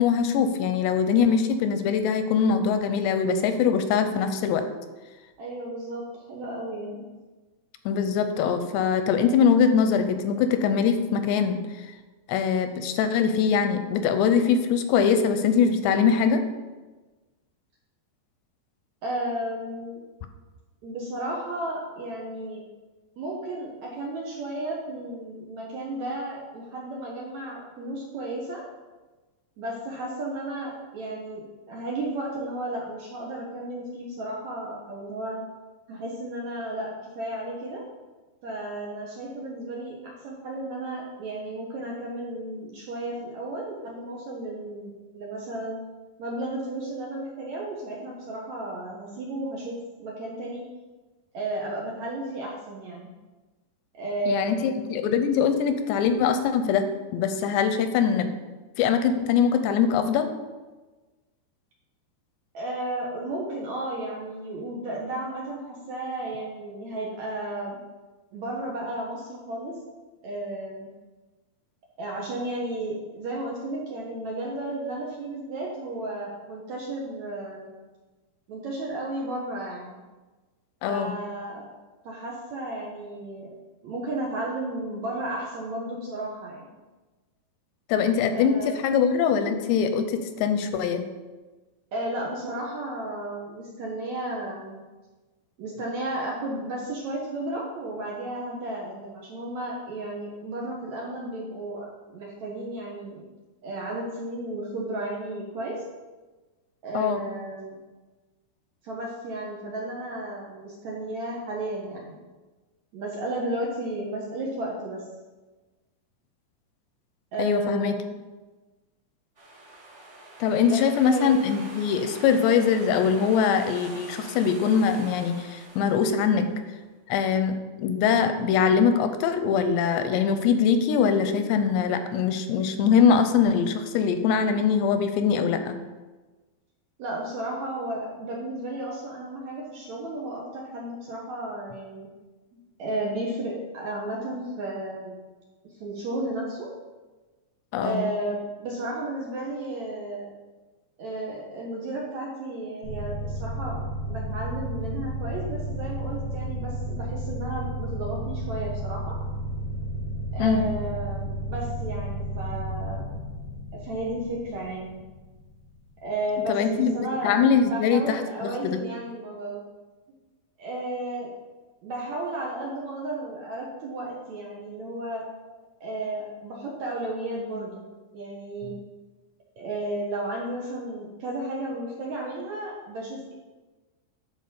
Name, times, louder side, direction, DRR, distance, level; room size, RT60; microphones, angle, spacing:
voice 1, 0.0-4.6 7.9-11.6 12.3-16.4 54.3-56.9 57.1-58.3 58.8-60.3 80.8-81.1 87.9-91.0 106.9-107.2 117.4-118.0 120.4-126.5 127.1-135.8 147.7-148.1 160.4-160.6 166.5-168.8, left 6 dB, 85° left, 8 dB, 2.8 m, -22 dB
voice 2, 5.4-7.1 19.0-20.0 20.8-22.6 23.2-28.6 29.6-35.4 35.9-36.9 37.1-37.8 38.4-45.8 46.2-50.6 51.3-53.1 54.0-54.9 62.5-67.8 68.3-69.7 70.2-70.9 72.0-77.7 78.5-80.0 80.9-81.7 82.0-83.5 83.8-86.7 88.3-88.9 91.9-94.8 95.6-103.2 103.6-105.8 106.8-107.8 108.8-112.2 112.9-115.0 117.3-118.0 121.0-121.3 137.0-142.1 142.5-145.1 145.8-146.7 147.8-150.3 151.0-159.2 160.3-163.1 163.7-165.0 166.0-169.6 170.6-171.3 171.8-175.2 175.8-177.8 178.1-178.7 179.6-183.3, right 1 dB, 75° right, -2 dB, 1.6 m, -33 dB
sound 1, 119.3-126.6, right 1 dB, 30° right, 1.9 m, -45 dB
sound 2, 152.8-166.1, right 1 dB, 55° right, 1.4 m, -32 dB
10.5 x 5.0 x 6.9 m, 1.2 s
omnidirectional pair, 5.1 m